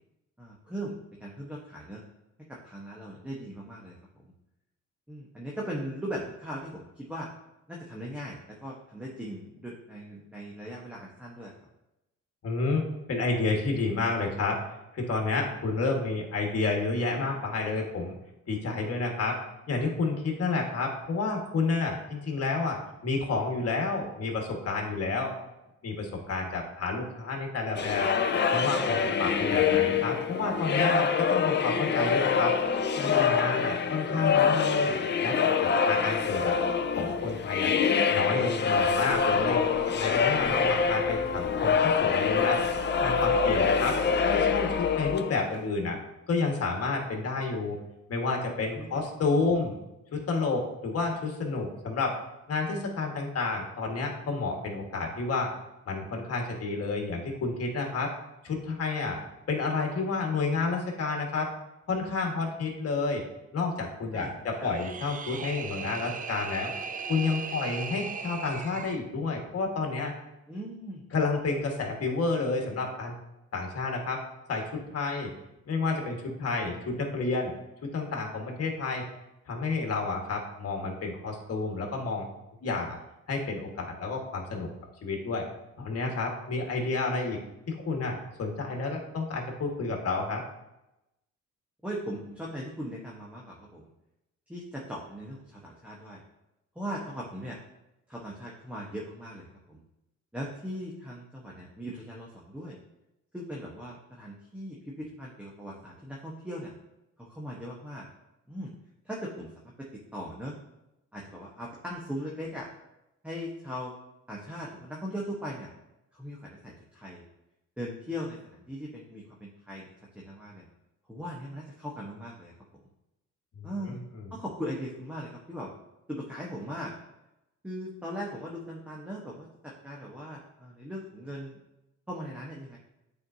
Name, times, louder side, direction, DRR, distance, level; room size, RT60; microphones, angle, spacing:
voice 1, 0.4-0.9 1.2-2.0 2.6-4.2 5.1-7.3 7.7-11.5 48.7-49.1 64.1-64.3 64.6-64.7 70.5-71.1 91.8-93.9 94.5-96.2 96.7-97.6 98.1-99.8 100.3-102.8 103.3-106.7 107.2-108.1 108.5-108.7 109.0-109.5 109.8-110.5 111.1-112.7 113.2-113.9 114.3-115.7 116.1-117.2 117.8-119.9 120.1-120.6 121.1-122.5 123.6-124.0 124.3-125.7 126.1-126.9 127.6-131.6 132.1-132.8, equal, 5° right, -4 dB, 1.1 m, -39 dB
voice 2, 12.4-12.8 13.1-14.6 14.9-18.1 18.5-19.4 19.7-25.3 25.8-28.1 28.5-32.6 33.0-36.6 37.0-37.7 38.1-39.6 39.9-42.6 43.0-46.0 46.3-47.8 48.1-49.8 50.1-52.1 52.5-55.5 55.9-58.1 58.4-59.2 59.5-61.5 61.9-63.2 63.5-66.7 67.1-70.1 71.1-73.1 73.5-74.2 74.5-75.3 75.7-77.5 77.9-79.0 79.5-82.3 82.6-83.0 83.3-84.7 85.0-85.5 85.8-87.4 87.7-90.4 123.5-124.3, left 3 dB, 50° left, 2 dB, 1.6 m, -30 dB
sound 1, 27.8-45.6, left 6 dB, 35° left, 0.5 m, -25 dB
sound 2, 38.7-45.1, equal, 60° right, 1.4 m, -41 dB
sound 3, 64.5-69.0, right 5 dB, 30° right, 0.4 m, -38 dB
8.4 x 4.6 x 2.7 m, 0.91 s
cardioid pair, 90°, 30 cm